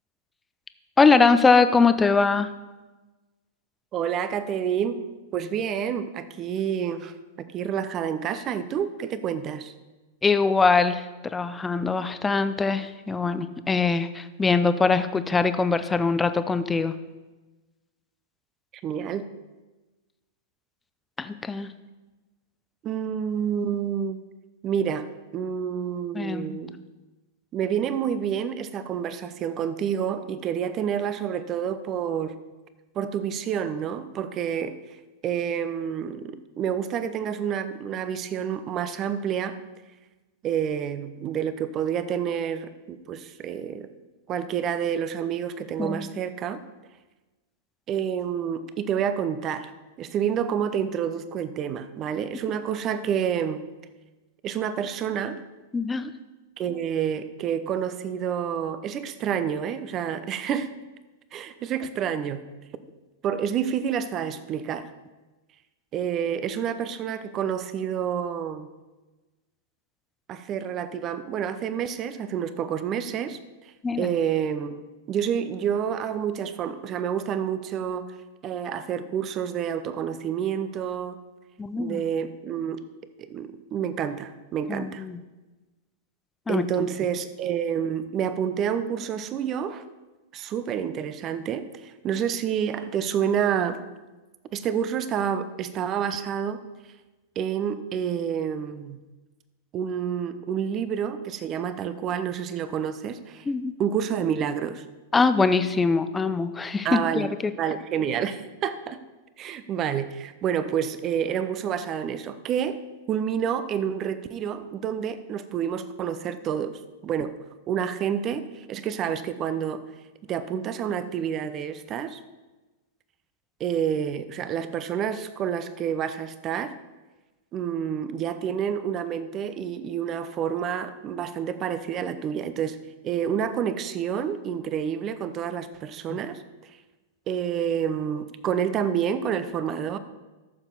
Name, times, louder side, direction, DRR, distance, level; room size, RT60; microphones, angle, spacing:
voice 1, 1.0-2.5 10.2-11.0 11.3-16.9 21.2-21.7 26.1-26.6 45.8-46.1 55.7-56.1 73.8-74.1 81.6-82.0 84.7-85.2 86.5-86.7 103.5-103.7 105.1-107.5 136.1-136.2, left 4 dB, 15° left, 11 dB, 0.6 m, -22 dB
voice 2, 3.9-5.0 5.3-9.7 18.8-19.3 22.8-24.2 24.6-25.1 25.3-26.8 27.5-32.4 32.9-34.8 35.2-39.6 40.4-43.9 44.3-46.6 47.9-49.7 50.0-53.6 54.4-55.4 56.6-60.7 61.3-62.4 63.2-64.9 65.9-68.7 70.3-73.4 74.0-74.8 75.1-78.1 78.4-81.2 81.8-82.8 83.3-85.0 86.5-89.8 90.3-93.8 94.5-96.6 97.4-99.0 99.7-103.5 103.8-104.8 106.8-107.3 107.6-109.0 109.4-112.8 113.1-117.3 117.7-119.8 120.2-122.2 123.6-126.7 127.5-132.8 133.0-136.4 137.3-140.0, right 8 dB, 35° right, 12 dB, 0.7 m, -28 dB
13.5 x 7.2 x 4.0 m, 1.2 s
figure-of-eight pair, 100°, 0 cm